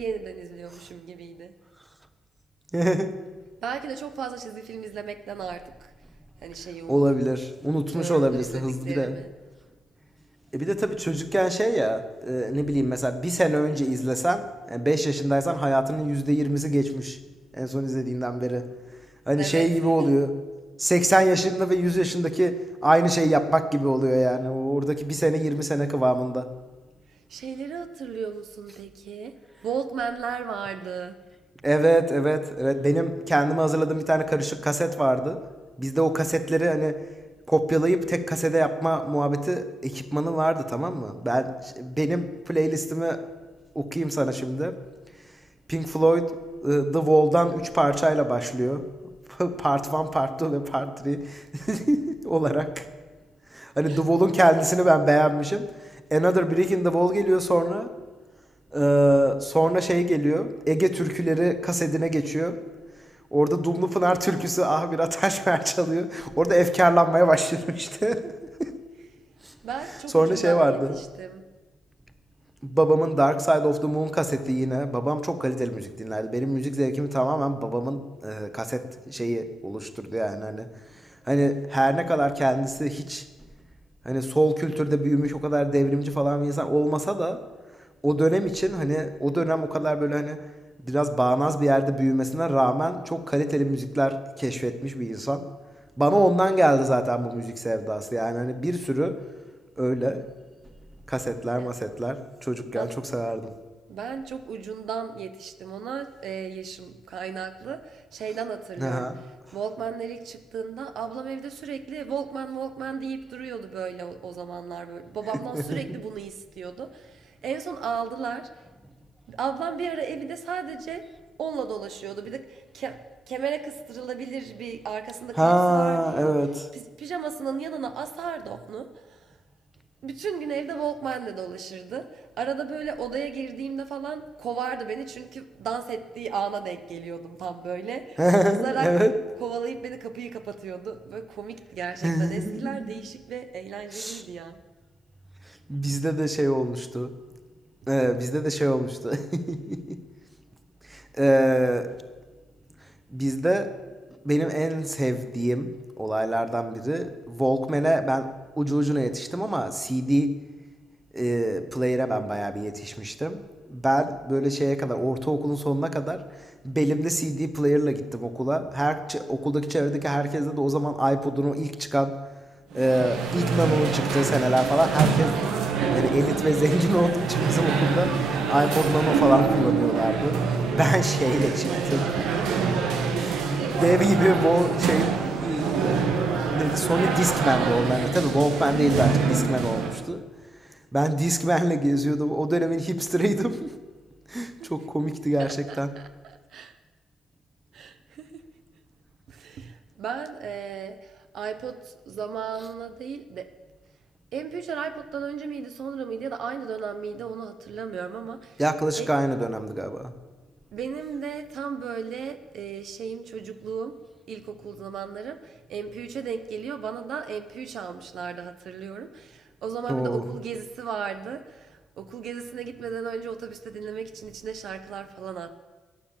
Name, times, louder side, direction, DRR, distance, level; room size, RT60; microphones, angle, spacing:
voice 1, 0.0-1.5 3.6-5.9 6.4-7.0 7.9-9.3 19.3-20.1 27.3-29.3 29.6-31.2 53.9-54.0 69.6-71.4 101.6-101.7 102.7-102.9 103.9-118.5 119.3-121.1 121.4-123.0 123.3-126.3 126.7-129.2 130.0-138.2 138.5-138.9 139.4-144.6 194.6-194.7 195.4-196.8 197.7-198.4 199.3-203.5 204.3-208.6 209.0-209.1 210.7-214.0 214.3-225.5, right 6 dB, 70° right, 10 dB, 0.8 m, -34 dB
voice 2, 2.7-3.1 6.9-9.2 10.5-17.2 17.5-18.6 19.3-20.3 20.8-26.5 31.6-35.4 35.8-37.0 37.5-43.2 43.7-44.8 45.7-46.3 46.6-48.8 49.3-52.9 53.5-55.7 56.1-57.9 58.7-62.6 63.3-68.3 68.6-68.7 70.1-70.9 72.6-80.7 81.3-83.2 84.0-87.4 88.0-90.4 90.8-95.4 96.0-99.2 99.8-100.2 101.1-103.5 108.8-109.1 115.5-115.8 125.4-126.7 138.2-139.1 142.0-142.9 143.9-144.2 145.7-147.1 147.9-150.0 150.9-151.9 153.1-153.7 154.2-155.7 156.0-158.3 158.6-160.3 161.1-163.4 163.7-166.2 166.6-172.2 172.7-175.3 175.9-180.4 180.7-182.3 183.2-183.4 183.7-186.0 186.5-190.2 190.9-193.7 194.3-195.9 208.6-210.1 219.9-220.2, right 1 dB, 15° right, 10 dB, 1.2 m, -24 dB
sound 1, 172.7-190.0, right 5 dB, 85° right, 1.4 m, -25 dB
14.5 x 9.5 x 7.3 m, 1.3 s
cardioid pair, 90°, 0 cm